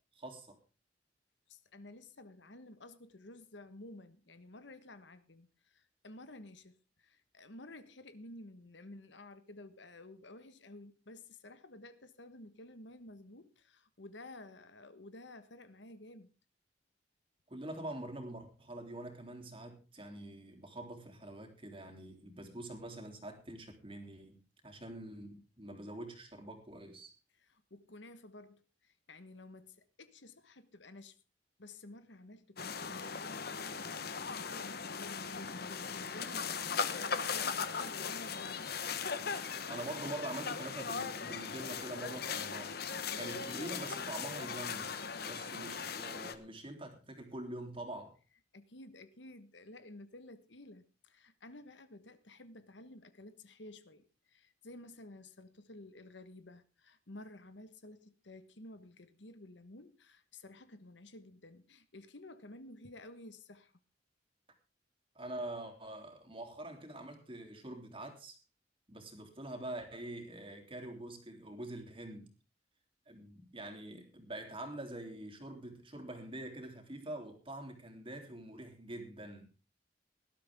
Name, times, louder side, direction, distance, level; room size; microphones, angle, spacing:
voice 1, 0.1-0.6 17.5-24.4 24.6-27.1 39.7-42.8 43.1-48.2 65.1-68.4 68.9-72.3 73.1-79.5, right 1 dB, 30° right, 3.2 m, -45 dB
voice 2, 1.5-16.3 27.4-31.2 31.6-34.0 34.3-38.7 42.9-43.7 48.5-63.7, left 2 dB, 75° left, 1.4 m, -53 dB
sound 1, 32.6-46.4, left 6 dB, 60° left, 1.2 m, -38 dB
18.5 x 12.0 x 3.6 m
head